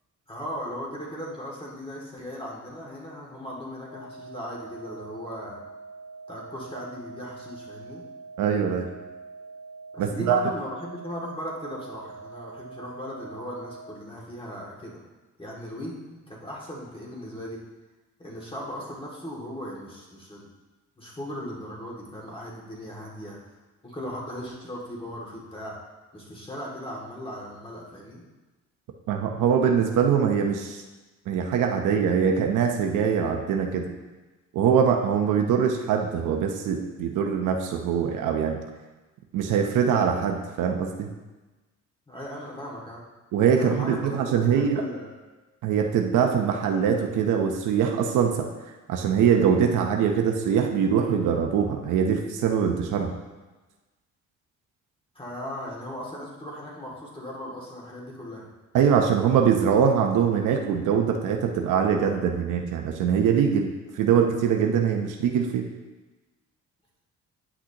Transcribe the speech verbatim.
اه، اللي هو كده كده انت اصلا دي زي السجاير عندنا هنا، هم عندهم هناك الحشيش ده عادي كده، اللي هو بتاع الكشك عندي بيبيع حشيش، فاهمني. ايوه ايوه. بس بس دي برضو ما لا. بحبش انا اروح بلد كده بصراحه، يعني انا ما بحبش اروح بلد اللي هو الناس كلها فيها كده. يعني الويد كانت احسن في ايه بالنسبه لي، ان الشعب اصلا نفسه هو يعني مش مش مش فجر للدرجه دي، فاهم؟ عادي الدنيا هاديه، ممكن لو حد هيشرب في بار في بتاع، مش في الشارع كده عمال على الملأ، فاهمني. هو بالنسبة لهم هي مش، هي حاجة عادية، هي كأنها سجاير عندنا كده. وهو ما هو ما بيضرش حد، هو بس بيضر نفسه هو، أو يعني مش هيفرضها على حد، فاهم قصدي؟ اي انا فاهمك اه. وهي يعني كمان حتى بالذات مثلا عشان بالنسبه هي لل هي بتتباع في المحلات وكده، والسياح أصلا س- عشان هي جودتها عالية كده، السياح بيروحوا يجربوها، هي دي سبب انتشارها. اه، يعني هو اصلا الناس بتروح هناك مخصوص تجرب اصلا الحاجات دي كلها. أيوة، عشان هما بيزرعوها عندهم هناك، والجودة بتاعتها بتبقى عالية جدا هناك، يعني عشان هي ليجل في دول كتيرة جدا هي مش ليجل فيها.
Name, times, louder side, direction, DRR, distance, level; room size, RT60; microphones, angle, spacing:
voice 1, 0.3-5.6 6.3-8.1 9.9-15.0 15.4-17.6 18.2-20.5 21.0-23.4 23.8-25.8 26.1-28.2 42.1-43.1 43.6-45.1 55.1-58.5, equal, 20° left, -4 dB, 2.3 m, -37 dB
sound 1, 3.8-13.9, right 4 dB, 80° left, 0.9 m, -44 dB
voice 2, 8.4-8.9 10.0-10.4 29.1-30.8 31.3-33.9 34.5-38.6 39.3-41.1 43.3-44.8 45.6-48.5 48.9-53.1 58.7-65.7, right 7 dB, 85° right, 3 dB, 0.9 m, -23 dB
9.7 x 6.1 x 2.9 m, 1.2 s
cardioid pair, 90°, 30 cm